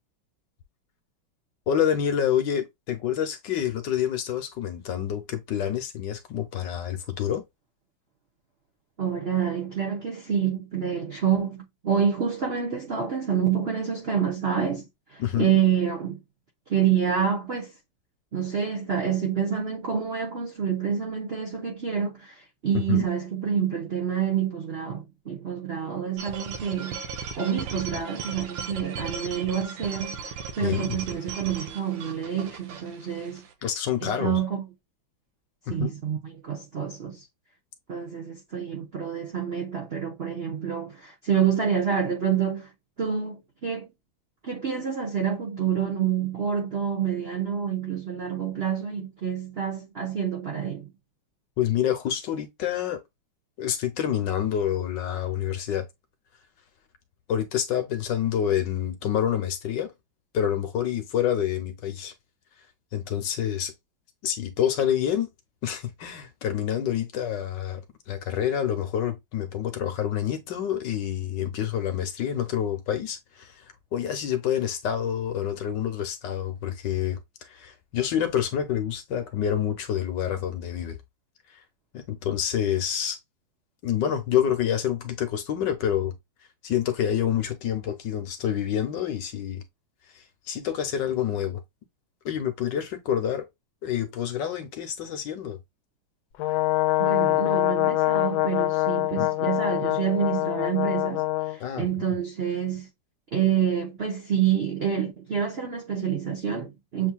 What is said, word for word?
Hola Daniela, oye, ¿te acuerdas que el otro día me estabas comentando qué planes tenías como para el futuro? Hola David, claro que sí. De hecho, hoy justamente estaba pensando un poco en esos temas, ¿sabes? Ujú. Eh, Quería, pues, no sé, está, estoy pensando en cómo voy a construir precisamente eso que quiero. Y Ujú. sabes que, por ejemplo, el tema de mi posgrado, mi posgrado es algo que, o mis posgrados es algo que anhelo hacer, pero por Ok. cuestiones económicas aún no lo he hecho. Entonces, Es que son he estado caros. como, sí, Ujú. son muy costosos. Entonces estoy en pro de esa meta, pero por ejemplo, sí me gustaría saber de pronto, ¿tú qué, qué piensas hacer a futuro en un corto, mediano o incluso largo plazo y qué estás haciendo para ello? Pues mira, justo ahorita estoy terminando la universidad. Ahorita estaba pensando en tomar una maestría, pero a lo mejor y fuera de mi país. Entonces, si todo sale bien, terminando ahorita la carrera, a lo mejor me pongo a trabajar un añito y empiezo la maestría en otro país. O ya si se puede en estado, en otro, en algún otro estado, porque yo soy una persona que le gusta cambiar mucho de lugar donde vive. Entonces, bueno, yo creo que ya hacer un poquito de costumbre, pero siento que ya llevo mucho tiempo aquí donde estoy viviendo y sí, y sí toca hacer algo nuevo. Oye, ¿me podrías recordar eh, posgrado en qué estás haciendo? Bueno, no, no he empezado, pero sí, pues ya sabes, yo soy administradora de empresas, Ah, entonces, eh, pues sí, eh, quiero hacer una especialización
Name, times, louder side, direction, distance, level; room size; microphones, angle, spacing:
voice 1, 1.7-7.4 15.2-15.5 22.7-23.1 30.6-31.0 33.6-34.4 35.7-35.9 51.6-53.0 53.6-55.9 57.3-59.9 60.3-62.1 62.9-63.7 64.2-65.3 65.6-67.8 68.1-73.7 73.9-81.0 81.9-83.2 83.8-86.1 86.6-89.6 90.1-91.6 92.2-93.5 93.8-95.6 99.2-99.3 101.6-102.1, left 9 dB, 70° left, 1.5 m, -27 dB
voice 2, 9.0-16.2 16.7-17.7 18.3-27.0 27.4-33.4 34.0-34.7 35.7-37.3 37.9-42.7 43.0-43.9 44.4-50.9 97.0-102.9 103.3-107.1, right 8 dB, 55° right, 0.6 m, -27 dB
sound 1, 26.2-33.5, right 6 dB, 75° right, 1.5 m, -37 dB
Brass instrument, 96.4-101.6, left 16 dB, 85° left, 1.4 m, -24 dB
7.2 x 2.8 x 2.3 m
omnidirectional pair, 2.2 m